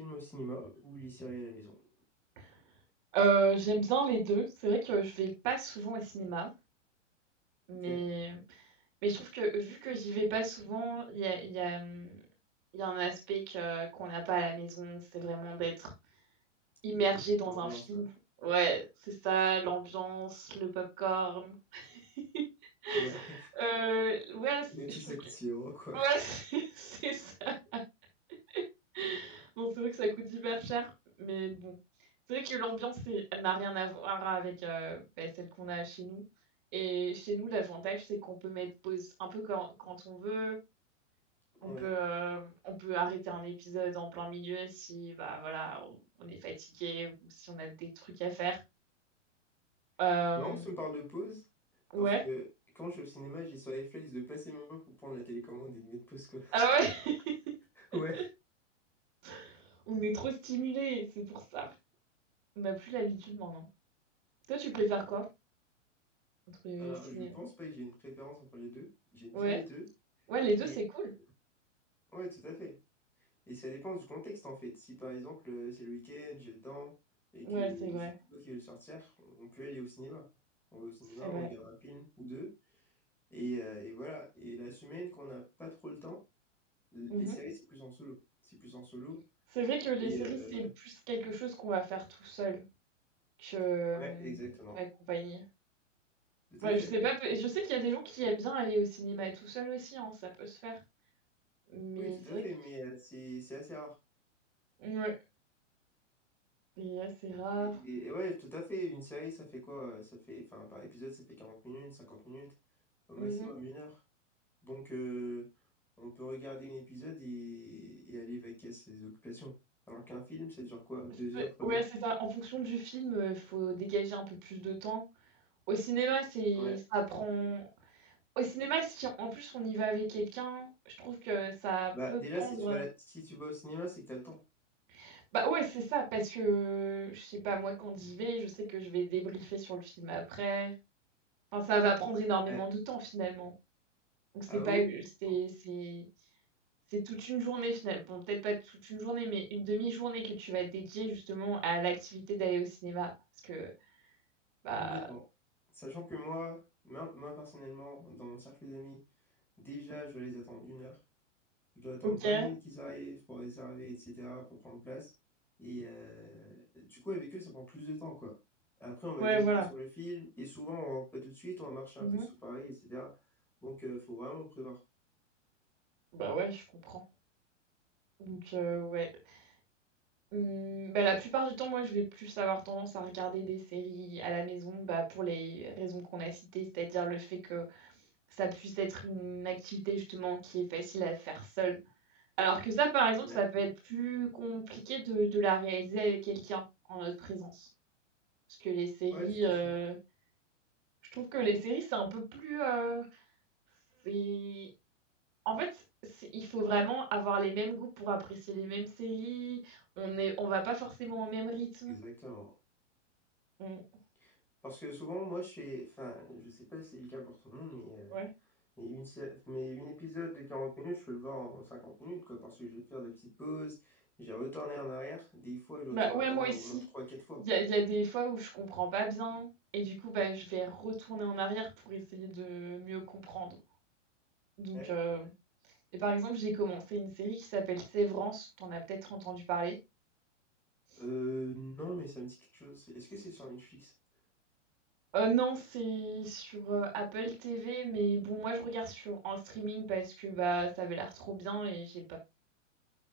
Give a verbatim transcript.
Film au cinéma ou les séries à la maison? Heu, j'aime bien les deux. C'est vrai que je vais pas souvent au cinéma OK. mais mais je trouve que vu que j'y vais pas souvent, il y a il y a, mmh, il y a un aspect que qu'on n'a pas à la maison, c'est vraiment d'être immergé dans un L'ambiance, ouais. film. Ouais, c'est ça, l'ambiance, le popcorn. Ouais. Heu, ouais, Même c si je ça trouve que coûte six euros, quoi. ouais, c'est c'est ça. Bon, c'est vrai que ça coûte hyper cher, mais bon. C'est vrai que l'ambiance, c'est elle n'a rien à voir avec, heu, bah, celle qu'on a chez nous et chez nous, l'avantage, c'est qu'on peut mettre pause un peu quand quand on veut. On peut, Ouais. heu, on peut arrêter un épisode en plein milieu si, bah, voilà, on on est fatigué ou si on a des trucs à faire. Non, si on Hem parle de pause, parce ouais. que quand je vais au cinéma, j'ai ce réflexe de passer ma main pour prendre la télécommande et de mettre pause, quoi. Ah ouais? Ouais. On est trop stimulés, c'est pour ça. On a plus l'habitude maintenant. Toi, tu préfères quoi? Entre, heu, Heu, je ciné pense pas que j'ai une préférence entre les deux. J'aime bien les Ouais. deux Ouais, les deux, c'est et cool. ouais, tout à fait et ça dépend du contexte, en fait. Si, par exemple, heu, c'est le week-end, j'ai le temps et Ouais, c'est que j'ai vrai. des potes qui veulent sortir, on on peut aller au cinéma. On va au C'est cinéma, on vrai. regarde un film ou deux et heu et voilà et la semaine quand on n'a pas trop le temps, l les Mmh mh. séries, c'est plus en solo. C'est plus en solo C'est vrai que les et séries, c'est heu plus quelque chose qu'on va faire tout seul que, Ouais, mmh, exactement. accompagné. Tout à Ouais, je sais fait. pas, p je sais qu'il y a des gens qui aiment bien aller au cinéma tout seul aussi, hein, ça peut se faire. Oui, Mais tout c'est à vrai fait, que mais heu, c'est c'est assez rare. Mouais. C'est assez rare. Et et ouais, tout à fait, une série, ça fait quoi, heu? Ça fait enfin, par épisode, ça fait quarante minutes, cinquante minutes, au Mmh maximum mh. une heure. Donc heu, on peut regarder un épisode et et aller vaquer à ses occupations. Alors qu'un film, ça dure quoi? deux heures, C'est trois ouais, heures? c'est ça. En fonction du film, heu, faut dégager un peu plus de temps. Au cinéma, c'est Ouais. ça prend au cinéma, si en plus on y va avec quelqu'un, je trouve que ça Bah, peut déjà, si tu vas prendre si tu vas au cinéma, c'est que tu as le temps. Bah, ouais, c'est ça, parce que, je sais pas, moi, quand j'y vais, je sais que je vais débriefer sur le film après. Enfin, ça va prendre énormément Ouais. de temps, finalement. Donc c'est Ah pas u oui. c'est c'est c'est toute une journée, final bon, peut-être pas toute une journée, mais une demi journée que tu vas dédier justement à l'activité d'aller au cinéma. Parce que, bah Complètement. Sachant que moi, moi moi, personnellement, dans mon cercle d'amis, déjà, je dois les attendre une heure. Je dois attendre vingt OK. minutes qu'ils arrivent pour réserver et cetera, pour prendre place et heu, du coup, avec eux, ça prend plus de temps, quoi. Après, on va Ouais, débriefer voilà. sur le film et souvent, on rentre pas tout de suite, on va marcher un Mmh peu mh. sur Paris et cetera. Donc heu, faut vraiment prévoir. Bah, ouais, je comprends. Donc heu, ouais. Mmh, bah, la plupart du temps, moi, je vais plus avoir tendance à regarder des séries à la maison, bah, pour les raisons qu'on a citées, c'est-à-dire le fait que ça puisse être une activité justement qui est facile à faire seul. Alors que ça, par exemple, ça Ouais. peut être plus compliqué de de la réaliser avec quelqu'un en notre présence. Parce que les Ouais, séries, tout à fait. heu, je trouve que les séries, c'est un peu plus, heu, c'est en fait, c'est il faut vraiment avoir les mêmes goûts pour apprécier les mêmes séries. On est on va pas forcément au même rythme. Exactement. Mmh. Parce que souvent, moi, je fais enfin, je sais pas si c'est le cas pour tout le monde, mais heu, Ouais. mais une sé mais une épisode de quarante minutes, je peux le voir en cinquante minutes, quoi, parce que je vais faire des petites pauses, je vais retourner en arrière. Des fois, je dois Ouais, moi regarder au moins aussi. trois-quatre Il y fois. a il y a des fois où je comprends pas bien et du coup, bah, je vais retourner en arrière pour essayer de mieux comprendre. Donc Ouais. heu et par exemple, j'ai commencé une série qui s'appelle Sévrance, tu en as peut-être entendu parler? Heu, non, mais ça me dit quelque chose. Est-ce que c'est sur Netflix? Heu, non, c'est sur, heu, Apple TV, mais bon, moi, je regarde sur en streaming parce que, bah, ça avait l'air trop bien et j'ai pas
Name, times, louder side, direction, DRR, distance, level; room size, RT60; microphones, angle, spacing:
voice 1, 0.0-1.8 7.8-8.0 17.5-18.0 22.9-23.4 24.7-26.1 41.6-41.9 50.4-51.4 52.0-52.5 52.7-56.5 57.8-58.3 66.8-69.9 70.6-70.7 72.1-72.8 73.5-76.9 77.3-80.3 80.7-82.5 83.3-86.2 86.9-88.2 88.4-89.2 90.0-90.7 93.9-94.8 96.5-96.9 101.9-103.9 107.6-112.5 113.1-114.0 114.6-115.5 116.0-119.5 119.9-121.8 126.5-126.8 131.9-134.4 142.5-142.6 144.5-144.9 145.3-145.4 154.7-155.2 155.7-159.0 159.6-161.0 161.8-165.1 165.6-168.4 168.8-173.1 173.6-174.8 193.2-193.4 199.1-199.6 211.9-212.5 214.2-214.3 214.6-218.2 218.8-227.4 234.7-234.9 241.0-243.9, equal, 5° left, 0 dB, 6.0 m, -43 dB
voice 2, 3.1-6.5 7.7-8.4 9.0-12.2 12.7-15.9 16.8-18.1 18.4-22.5 22.8-25.0 25.9-27.8 28.5-28.6 28.9-30.9 31.2-31.7 32.3-36.2 36.7-40.6 41.6-48.6 50.0-50.6 51.9-52.2 56.5-57.4 59.2-59.6 59.9-61.7 62.6-63.7 64.5-65.3 66.6-67.4 69.3-69.6 70.3-71.1 77.4-78.1 81.2-81.5 87.1-87.4 89.6-92.6 93.4-94.3 94.7-95.4 96.6-100.8 101.7-102.4 104.8-105.1 106.8-107.8 113.2-113.5 121.4-125.0 125.7-127.6 128.4-132.8 134.9-140.7 141.5-143.5 144.3-146.0 146.9-153.1 153.4-153.7 154.6-155.1 162.0-162.5 169.2-169.7 172.0-172.3 176.1-177.0 178.2-179.4 180.3-187.9 188.4-191.8 192.4-196.6 196.9-197.7 198.6-200.0 201.1-203.1 204.0-204.7 205.5-205.8 206.2-211.9 213.6-213.8 218.1-218.3 225.9-226.8 227.4-233.6 234.6-235.3 235.9-239.8 245.1-252.2, right 4 dB, 45° right, 2 dB, 5.7 m, -34 dB
12.0 x 10.0 x 2.4 m, 0.23 s
figure-of-eight pair, 110°, 37 cm